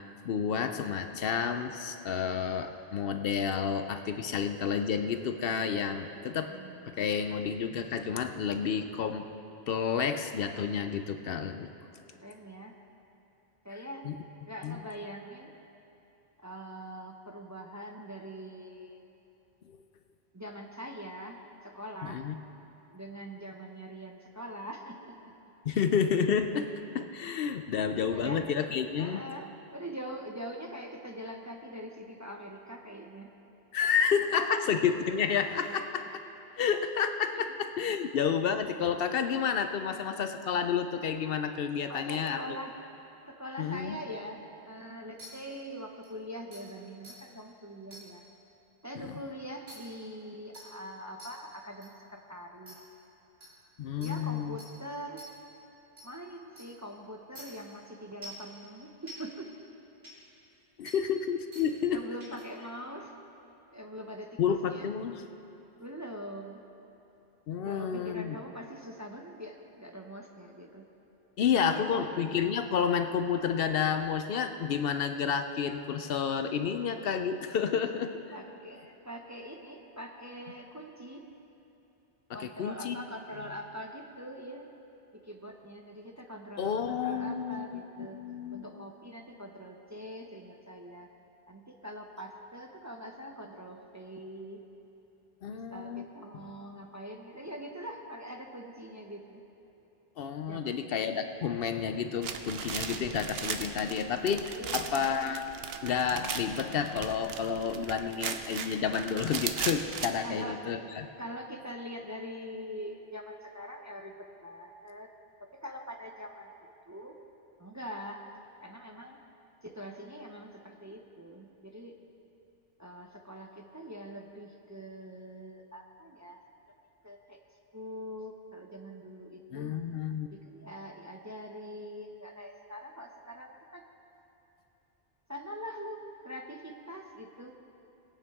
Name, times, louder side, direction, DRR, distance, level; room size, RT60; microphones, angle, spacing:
voice 1, 0.2-6.5 6.8-9.3 9.7-11.7 14.0-14.2 14.6-14.8 19.7-19.8 22.0-22.3 25.6-29.2 33.7-36.2 36.6-42.6 43.6-44.0 49.1-49.2 53.8-54.6 60.8-62.0 64.4-65.1 67.5-68.4 71.4-78.1 82.3-83.0 86.6-88.6 95.4-96.1 100.2-105.4 105.8-111.1 129.5-130.3, left 7 dB, 70° left, 8 dB, 0.8 m, -30 dB
voice 2, 6.5-7.2 12.2-12.7 13.6-14.1 14.5-15.5 16.4-19.0 20.3-22.3 22.9-25.3 25.7-25.8 28.0-28.4 29.0-33.3 34.3-34.7 37.3-37.4 41.9-42.7 43.3-44.4 44.7-48.2 48.8-52.8 54.0-55.2 56.0-59.5 61.9-63.1 63.7-64.4 64.7-64.9 65.8-66.6 67.6-70.9 71.7-72.2 78.3-81.2 82.3-84.7 85.2-88.2 88.5-91.1 91.5-94.6 95.5-99.4 100.4-101.0 104.5-105.0 110.2-110.6 111.2-114.1 114.4-115.1 115.6-116.5 116.9-117.1 117.6-118.2 118.6-119.2 119.6-122.0 122.8-126.4 127.0-127.4 127.7-129.7 130.3-133.9 135.3-137.5, equal, 20° right, 1 dB, 0.6 m, -43 dB
sound 1, 45.2-45.3 46.0-46.1 46.5-46.6 47.0-47.2 47.9-48.0 49.7-49.8 50.5-50.7 51.2-51.3 51.8-51.9 52.7-52.8 53.4-53.5 54.0-54.1 54.6-54.7 55.2-55.3 56.0-56.1 56.6-56.7 57.4-57.5 58.2-58.4 59.1-59.2 60.0-60.1 60.9-61.0 61.5-61.7 62.2-62.4, equal, 55° right, 3.1 m, -46 dB
sound 2, 102.2-110.1, right 6 dB, 75° right, 0.9 m, -38 dB
19.5 x 8.7 x 3.6 m, 3.0 s
omnidirectional pair, 1.0 m